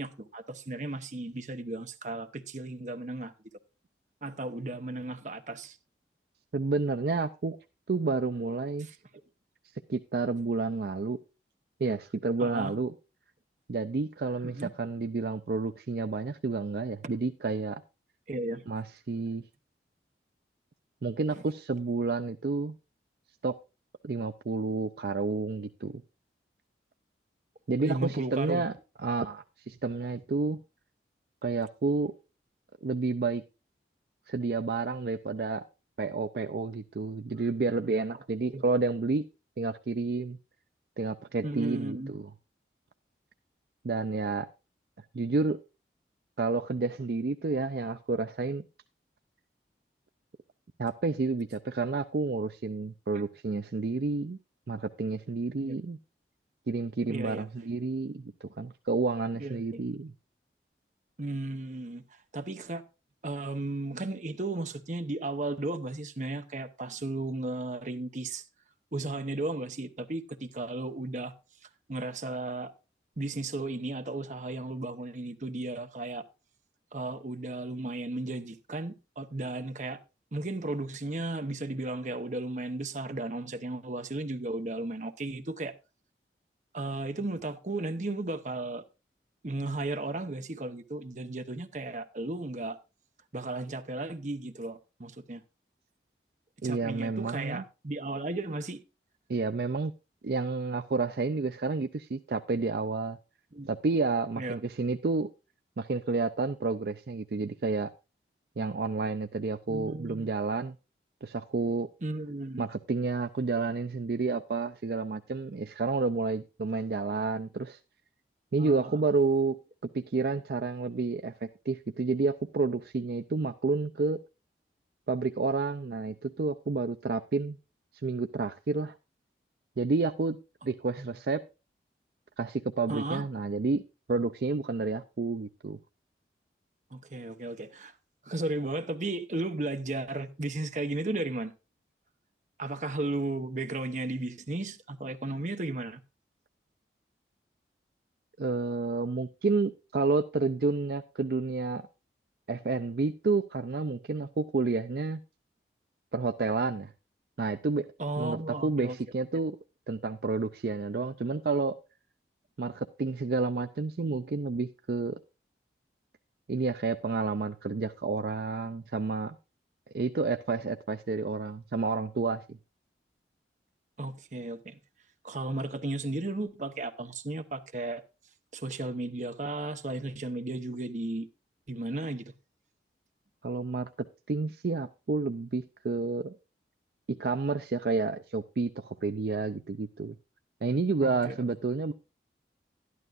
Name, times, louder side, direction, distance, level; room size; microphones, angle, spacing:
voice 1, 0.0-3.3 4.2-5.8 8.8-8.9 12.4-12.7 14.4-14.7 18.3-18.7 21.3-21.4 27.8-28.7 38.5-38.7 41.4-42.1 55.6-55.8 57.1-57.4 59.4-59.8 61.2-62.0 62.3-62.8 63.2-68.4 68.9-71.3 71.9-72.7 73.2-76.2 76.9-80.0 80.3-85.7 86.7-88.8 89.4-92.8 93.3-95.4 96.6-98.8 103.5-103.7 104.4-104.6 109.7-110.3 112.0-112.7 118.6-119.0 131.0-131.1 132.9-133.3 136.9-137.9 138.2-141.5 142.6-146.0 158.0-159.0 174.0-174.8 175.2-178.0 178.5-181.3 181.7-182.3 191.0-191.4, right 2 dB, 45° right, 0.9 m, -35 dB
voice 2, 6.5-7.6 7.9-8.9 9.9-11.2 11.8-12.9 13.7-17.8 18.7-19.4 21.0-22.7 23.4-23.5 24.0-26.0 27.7-28.7 29.0-30.6 31.4-32.1 32.8-33.4 34.3-35.6 36.0-39.2 39.6-40.4 41.0-42.2 43.8-44.5 45.1-45.6 46.4-48.6 50.8-54.4 54.7-56.0 56.7-60.1 96.6-97.6 99.3-99.9 100.2-103.2 103.7-105.3 105.8-107.9 108.6-110.8 111.2-111.9 112.6-117.8 118.5-119.6 119.9-124.2 125.1-127.6 128.0-128.9 129.8-130.4 130.7-131.4 132.4-133.8 134.1-135.8 148.4-151.8 152.5-155.2 156.1-156.9 157.4-157.9 158.2-159.6 159.9-161.8 162.6-165.2 166.5-169.4 169.9-172.6 183.4-183.9 184.3-186.4 187.1-190.2 190.6-191.9, right 3 dB, 60° right, 0.4 m, -30 dB
12.0 x 11.0 x 2.5 m
head